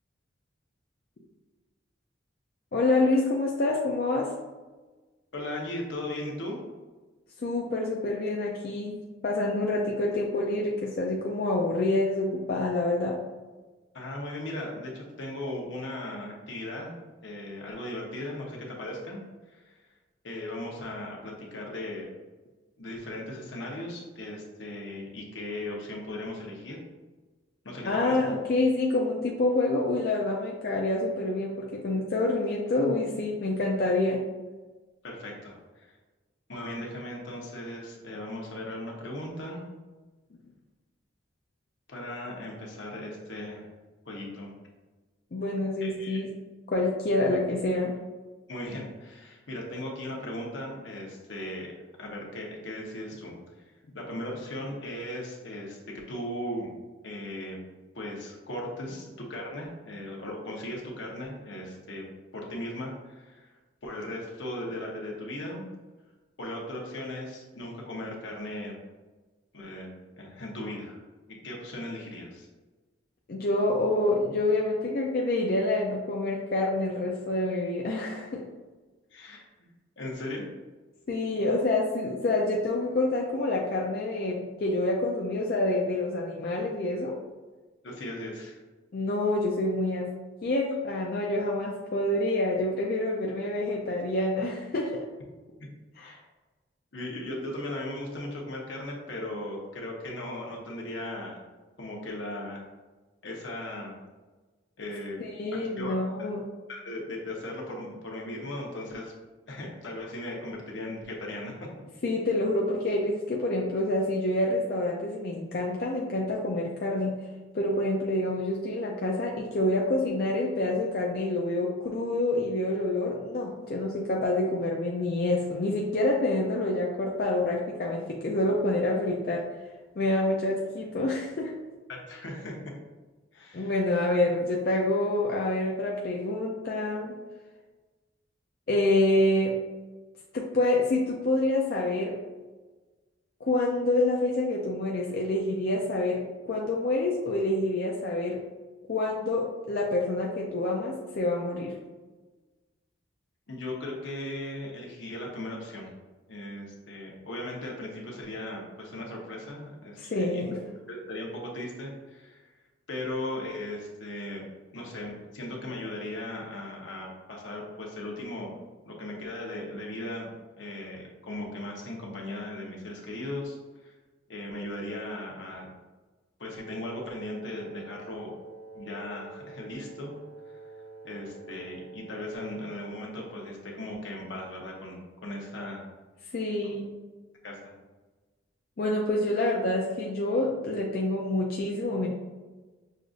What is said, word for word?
Hola Luis, ¿cómo estás? ¿Cómo vas? Hola Angie, ¿todo bien y tú? Súper, súper bien aquí, pasando un ratico de tiempo libre que estoy así como aburrida y desocupada, la verdad. Ah, muy bien, mira, de hecho te tengo una actividad eh, algo divertida, no sé qué te parezca. Eh, vamos a, a platicar de, de diferentes escenarios, este, y qué opción podríamos elegir. No sé qué te Ah, parezca. ok, sí, como un tipo juego, uy, la verdad me caería súper bien porque con este aburrimiento, uy, sí, me encantaría. Perfecto. Muy bien, déjame entonces, eh, vamos a ver alguna pregunta para empezar este jueguito. Bueno, sí, sí, cualquiera, la que sea. Muy bien. Mira, tengo aquí una pregunta, este, a ver qué, qué decides tú. La primera opción es este, que tú eh, pues cortes tu carne eh, o, o consigas tu carne este, por ti misma por el resto de, de la, de tu vida. O la otra opción es nunca comer carne eh, en tu vida. ¿Qué, qué opción elegirías? Yo, o- yo obviamente creo que te diría la de no comer carne el resto de mi vida. ¿En serio? Sí, o sea, sí, o sea, yo tengo que cortar como la carne de, que yo voy a consumir, o sea, de, de los animales y eso. Así, así es. No, yo soy muy asquienta, no, yo jamás podría, yo prefiero volverme vegetariana. Yo, yo- yo también, a mí me gusta mucho comer carne, pero creo que no, no tendría como que la, esa eh, Sí, acción no. de, de- de hacerlo por, por mí mismo, entonces tal vez sí me convertiría en vegetariano. Sí, te lo juro, porque hay veces que, por ejemplo, o sea, si yo voy a restaurantes y me encanta, me encanta comer carne, pero, por ejemplo, digamos, yo estoy en la casa y que voy a cocinar el pedazo de carne y lo veo crudo y veo el olor, no, yo no soy capaz de comerme ni eso, ni siquiera teniéndolo ya cortado prácticamente, que solo poner a fritar me da mucho asquito. Bueno, a ver, yo te hago, a ver, otra pregunta. Eh, si tú puede- si tú podrías saber cuándo es la fecha que tú mueres, ¿elegirías saber cuándo mueres o elegirías saber cuándo la persona que tú amas se va a morir? Yo creo que elegiría la primera opción. Este, obviamente al principio sería pues una sorpresa, este, y Sí, estaría un poco triste, pero este, no sé, siento que me ayudaría a, a pasar pues el último, lo que me queda de, de vida, eh, como que más en compañía de mis seres queridos. Eh, me ayudaría a, pues si tengo algo pendiente, dejarlo ya listo, este, y tal vez en, en algún momento pues esté como que en paz, ¿verdad? Con, con esa sí. casa. Bueno, pues yo la verdad es que yo le tengo muchísimo miedo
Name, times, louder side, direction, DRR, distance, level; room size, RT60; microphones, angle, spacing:
voice 1, 2.7-4.3 7.4-13.2 27.8-34.2 45.3-46.3 46.7-47.9 73.3-78.4 81.1-87.2 88.9-90.1 90.4-95.1 96.0-96.2 105.2-106.5 112.0-117.2 117.5-129.5 130.0-131.5 133.5-137.2 138.7-139.6 140.3-142.2 143.4-148.4 148.9-151.7 160.0-160.6 186.3-186.9 188.8-192.1, left 2 dB, 50° left, -2 dB, 0.4 m, -27 dB
voice 2, 5.3-6.6 13.9-16.9 17.2-19.2 19.5-19.7 20.2-22.0 22.8-26.8 27.6-28.2 35.0-35.9 36.5-39.6 41.9-43.7 44.1-44.5 45.8-46.2 48.5-51.7 52.0-53.3 53.9-56.7 57.0-57.6 57.9-62.0 62.3-63.5 63.8-65.6 66.4-68.8 69.5-71.0 71.4-72.5 79.1-79.7 80.0-80.4 87.8-88.6 96.0-96.2 96.9-101.4 101.8-102.6 103.2-103.9 104.8-105.2 105.6-106.3 106.7-109.1 109.5-111.7 131.9-132.6 133.3-133.7 153.5-155.9 156.3-160.4 160.9-162.5 162.9-164.4 164.7-168.5 168.8-170.3 170.6-173.6 173.8-173.9 174.3-175.7 176.4-178.3 178.7-180.1 180.5-180.6 181.0-185.9 186.6-186.7 187.4-187.8, left 1 dB, 80° left, -1 dB, 0.9 m, -37 dB
Wind instrument woodwind instrument, 176.4-182.9, right 3 dB, 30° right, 1.2 m, -47 dB
6.4 x 2.5 x 2.4 m, 1.2 s
head